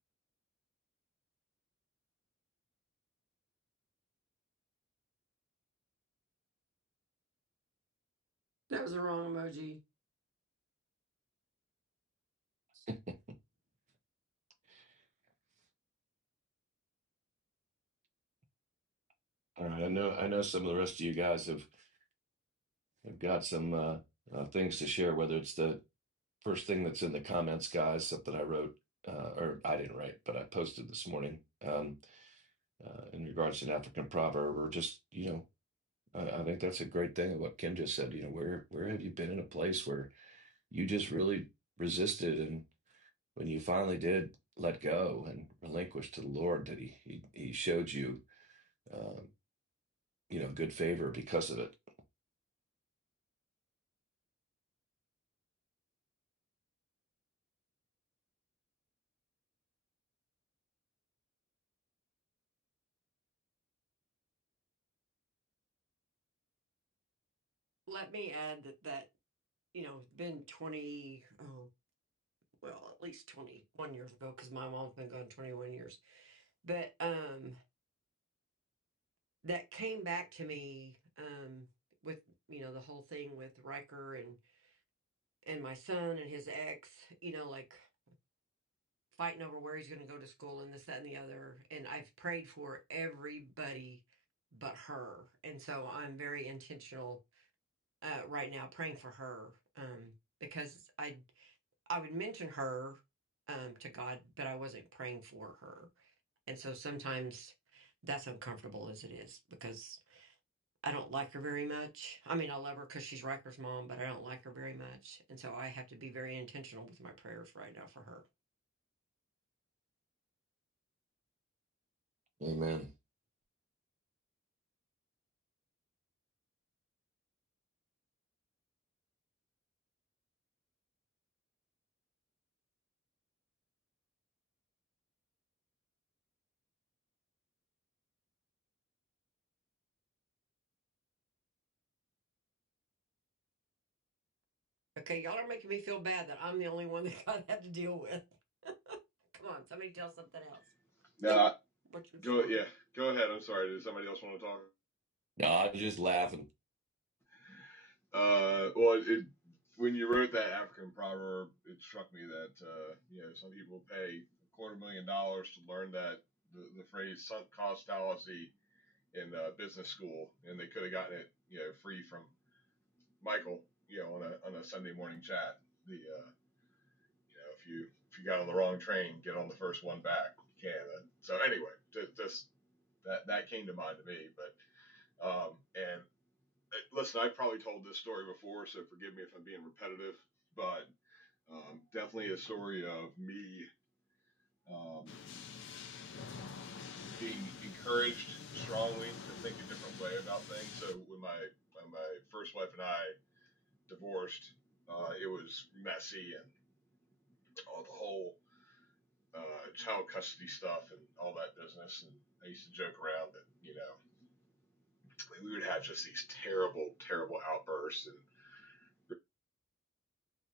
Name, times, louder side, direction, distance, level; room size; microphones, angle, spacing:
voice 1, 8.7-9.8 67.9-69.0 69.7-71.7 72.6-77.6 79.4-81.7 82.0-82.2 82.5-84.4 85.5-87.9 89.2-94.0 94.5-97.2 98.0-100.1 100.4-101.5 101.9-103.0 103.5-105.9 106.5-110.3 110.8-118.2 145.0-148.2 148.6-149.0 149.3-150.6 151.9-152.5, right 3 dB, 75° right, 0.8 m, -42 dB
voice 2, 19.6-21.6 23.0-24.0 24.3-25.8 26.4-28.7 29.0-32.3 32.8-35.4 36.1-41.5 41.8-42.6 43.4-44.3 44.6-48.2 48.9-49.3 50.3-51.7 122.4-122.9 155.4-156.4, right 2 dB, 35° right, 0.6 m, -36 dB
voice 3, 151.2-151.5 152.2-154.7 157.3-164.2 164.6-166.2 166.5-168.5 169.1-172.3 173.2-173.6 173.9-175.5 175.9-176.3 177.3-180.3 180.6-182.4 183.0-184.5 184.7-186.0 186.7-190.2 190.5-190.8 191.1-193.7 194.7-195.4 197.2-201.5 201.7-203.1 203.9-204.5 204.9-206.5 207.7-208.3 209.3-212.1 212.4-214.0 215.3-219.1, right 2 dB, 10° left, 0.8 m, -39 dB
sound 1, 195.1-200.9, left 5 dB, 60° left, 0.4 m, -47 dB
3.2 x 2.5 x 2.7 m
head